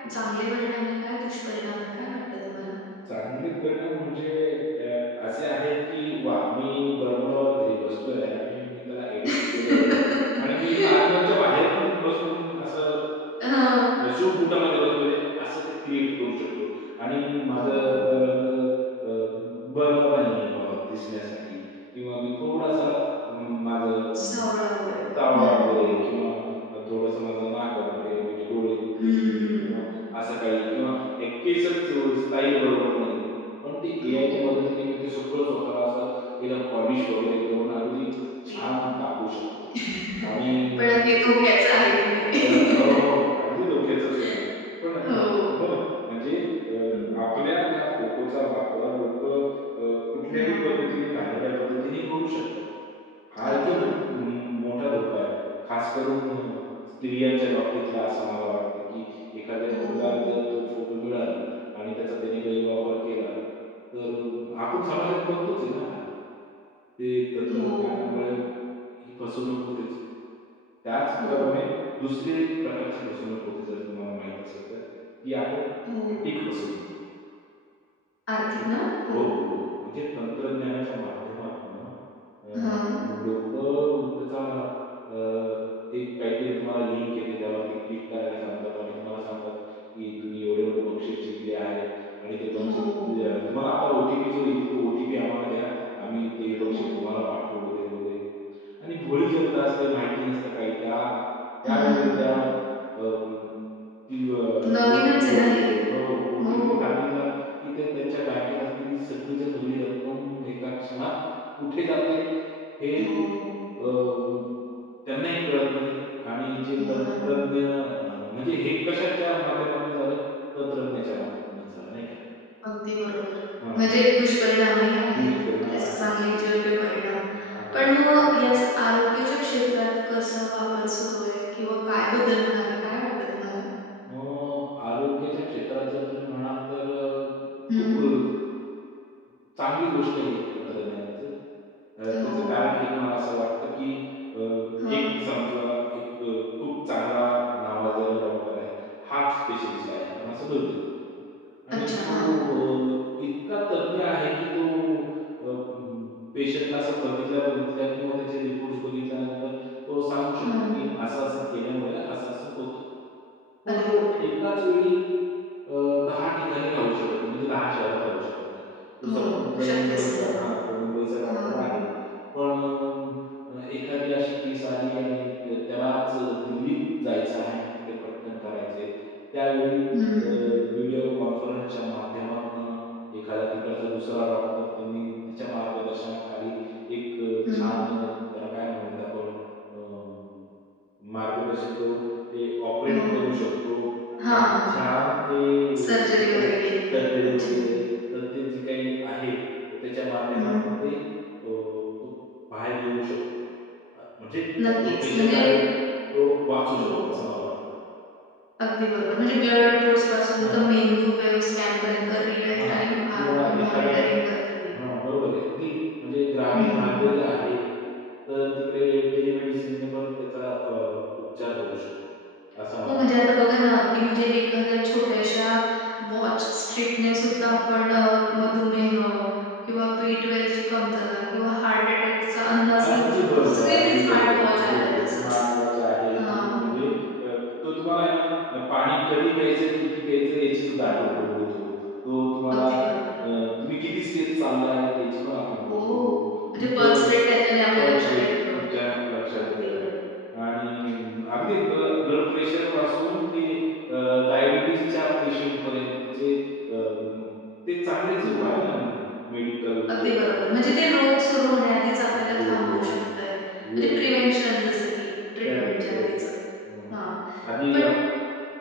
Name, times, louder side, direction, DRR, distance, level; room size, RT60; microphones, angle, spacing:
voice 1, 0.1-2.8 9.2-10.9 13.4-13.9 17.6-18.1 24.2-25.7 29.0-29.7 34.1-34.4 38.5-38.6 39.7-40.3 40.8-42.8 44.2-44.3 45.0-45.5 46.9-47.2 50.3-50.8 53.5-53.8 59.7-60.1 67.5-68.0 71.2-71.5 75.9-76.3 78.3-79.3 82.5-83.0 92.5-93.1 96.7-97.1 101.6-102.2 104.6-105.8 106.4-106.9 113.0-113.5 116.8-117.2 122.6-123.4 123.7-125.3 125.7-133.7 137.7-138.0 142.1-142.5 144.8-145.0 151.7-152.2 160.4-160.8 163.7-163.9 169.0-170.3 171.3-171.7 179.9-180.3 187.4-187.7 192.9-193.3 194.2-194.7 195.8-196.8 197.2-197.6 200.3-200.6 204.6-205.6 206.8-207.0 208.6-214.2 214.5-214.8 216.5-216.9 222.9-229.4 229.7-234.9 236.2-236.6 240.8-241.2 242.5-243.0 245.6-246.2 246.5-248.6 249.3-250.0 258.2-258.6 259.9-265.1 265.4-266.1 266.9-267.5 267.7-267.9, left 1 dB, 85° left, -8 dB, 1.0 m, -24 dB
voice 2, 3.1-9.9 10.4-13.0 14.0-18.7 19.0-21.6 21.9-23.0 23.3-24.4 25.1-26.4 26.7-29.8 30.1-33.2 33.6-38.1 38.4-39.7 40.2-41.3 42.4-44.4 44.8-45.2 45.6-45.8 46.1-49.4 49.7-52.6 53.3-55.3 55.6-56.6 57.0-58.6 58.9-61.4 61.7-63.3 63.9-66.0 67.0-68.4 69.0-69.9 70.8-71.6 72.0-74.8 75.2-75.6 76.2-76.8 79.0-81.9 82.4-84.7 85.1-85.6 85.9-89.5 89.9-91.8 92.2-95.7 96.0-98.2 98.8-101.1 101.6-102.5 102.9-103.5 104.1-107.3 107.6-111.2 111.6-112.3 112.8-113.1 113.8-114.4 115.0-120.2 120.5-122.2 123.6-123.8 125.1-126.0 127.4-127.8 134.1-137.5 137.7-138.2 139.6-141.3 142.0-144.0 144.3-148.7 149.0-150.7 151.7-155.0 155.4-156.1 156.3-159.5 159.9-160.5 160.7-162.8 163.6-165.0 165.7-168.3 169.0-171.8 172.3-173.1 173.5-177.9 178.2-178.9 179.3-179.8 180.2-182.8 183.1-186.5 186.9-189.3 189.7-190.4 191.0-192.0 192.3-193.9 194.3-194.4 194.7-196.0 196.3-196.5 196.9-197.8 198.1-199.3 199.8-201.0 201.4-202.1 202.5-203.2 203.9-205.6 206.1-207.5 210.4-210.6 212.5-212.8 213.1-214.1 214.7-217.7 218.3-221.0 221.3-221.9 222.5-223.0 232.7-236.9 237.2-241.7 242.0-242.8 243.2-246.2 246.5-247.0 247.7-248.2 248.5-249.8 250.3-253.6 253.9-256.4 256.7-257.3 257.7-259.0 259.3-260.5 262.1-263.1 263.6-263.9 265.4-266.1 266.7-266.9 267.4-267.9, left 1 dB, 25° left, -15 dB, 0.9 m, -27 dB
4.2 x 2.9 x 2.4 m, 2.5 s
head